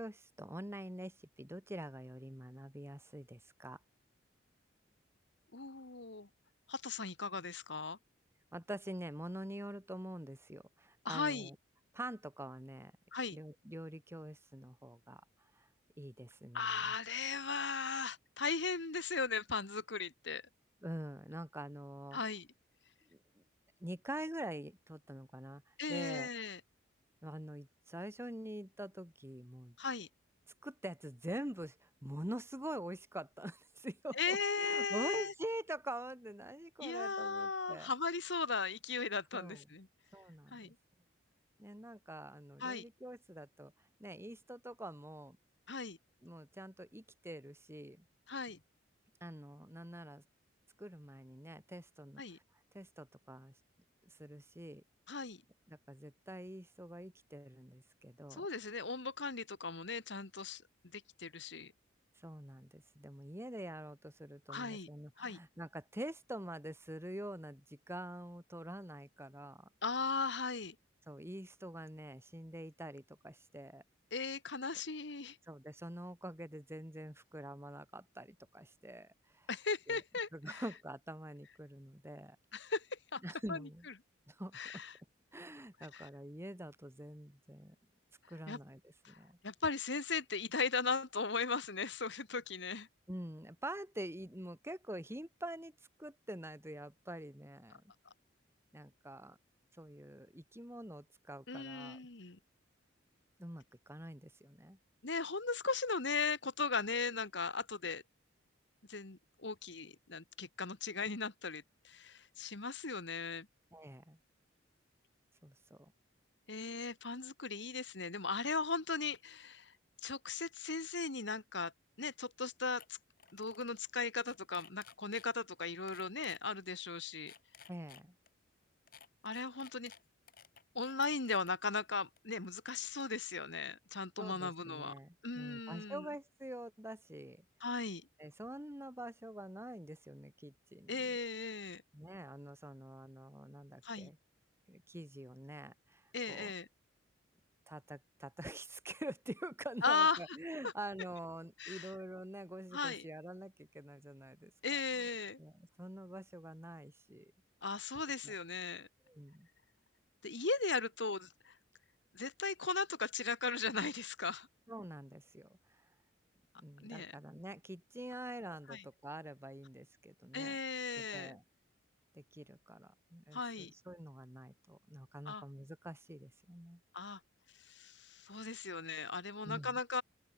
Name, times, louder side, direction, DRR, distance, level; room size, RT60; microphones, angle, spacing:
voice 1, 0.0-3.8 8.5-11.6 11.9-12.9 13.3-15.2 15.6-15.7 16.0-16.9 20.8-22.2 23.1-23.4 23.8-26.3 27.2-29.7 30.6-37.9 39.3-39.6 40.1-40.7 41.6-43.7 44.0-45.4 46.2-48.0 49.2-50.2 50.8-52.4 52.7-53.5 54.1-54.8 55.7-58.5 62.1-69.7 71.1-73.8 75.5-79.5 79.9-80.0 80.3-82.4 83.2-83.9 84.3-84.8 85.3-87.7 88.3-89.4 93.1-95.7 96.0-97.8 98.7-99.4 99.7-102.0 103.4-104.8 113.7-114.2 115.4-115.9 127.7-128.1 134.2-137.4 138.2-141.2 141.9-144.2 144.7-146.5 147.7-154.5 154.9-155.1 155.4-157.3 158.2-158.3 159.1-159.5 164.7-165.6 166.5-170.6 170.9-171.4 172.1-176.8 179.4-179.8, right 1 dB, 15° right, 3.3 m, -46 dB
voice 2, 5.5-6.3 6.7-8.0 11.0-11.5 13.1-13.4 16.5-20.4 22.1-22.5 25.8-26.6 29.8-30.1 34.1-35.3 36.8-39.9 40.5-40.7 42.6-42.8 45.7-46.0 48.3-48.6 52.2-52.4 55.1-55.4 58.4-60.6 60.9-61.7 64.5-64.9 65.2-65.4 69.8-70.7 74.1-75.4 79.5-80.6 82.5-83.2 83.5-83.7 84.5-84.9 85.9-86.1 88.5-88.6 89.0-89.2 89.4-92.9 101.5-102.4 105.0-108.0 108.9-113.5 116.5-119.7 120.0-121.7 122.0-123.0 123.3-127.3 129.2-129.9 130.7-134.9 135.2-136.0 137.6-138.1 140.9-141.8 143.8-144.1 146.1-146.7 149.8-150.2 150.6-150.7 151.6-151.9 152.7-153.0 154.6-155.4 157.6-158.9 160.2-161.5 162.1-164.5 166.8-167.1 168.7-168.8 170.3-171.4 173.3-173.7 175.2-175.4 176.9-177.2 177.7-180.0, left 4 dB, 65° left, 1.6 m, -37 dB
sound 1, 122.4-122.5 122.8-122.9 123.2-123.8 124.1-125.3 125.9-126.4 127.1-128.3 128.9-131.5 132.2-133.0, left 7 dB, 45° left, 3.5 m, -58 dB
open air
head